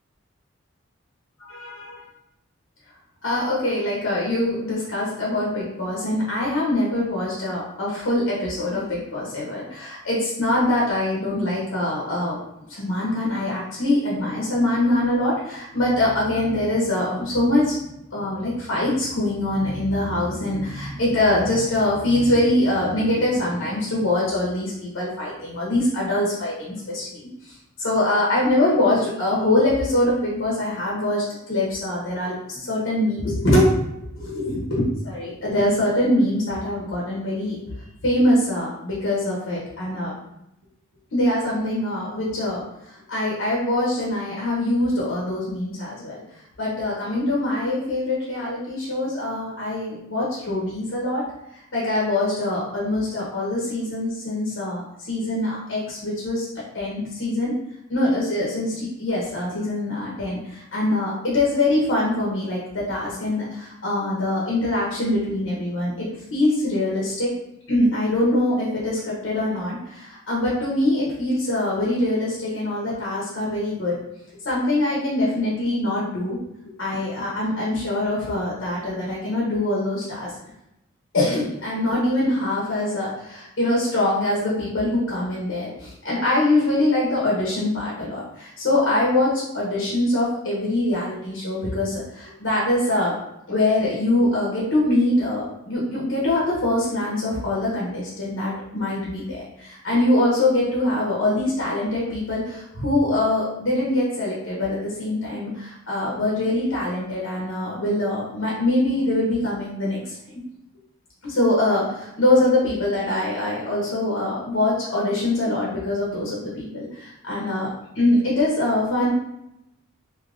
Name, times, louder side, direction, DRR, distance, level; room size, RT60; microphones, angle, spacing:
voice 1, 3.2-12.4 12.7-17.8 18.1-33.8 34.2-37.7 38.0-40.1 41.1-42.6 43.1-46.2 46.6-51.2 51.5-56.5 56.7-57.5 57.9-67.3 67.7-74.0 74.4-76.4 76.6-80.3 81.1-93.1 93.5-110.1 111.2-117.7 117.9-119.1, left 1 dB, 65° left, -5 dB, 0.9 m, -23 dB
3.4 x 2.8 x 2.4 m, 0.84 s
head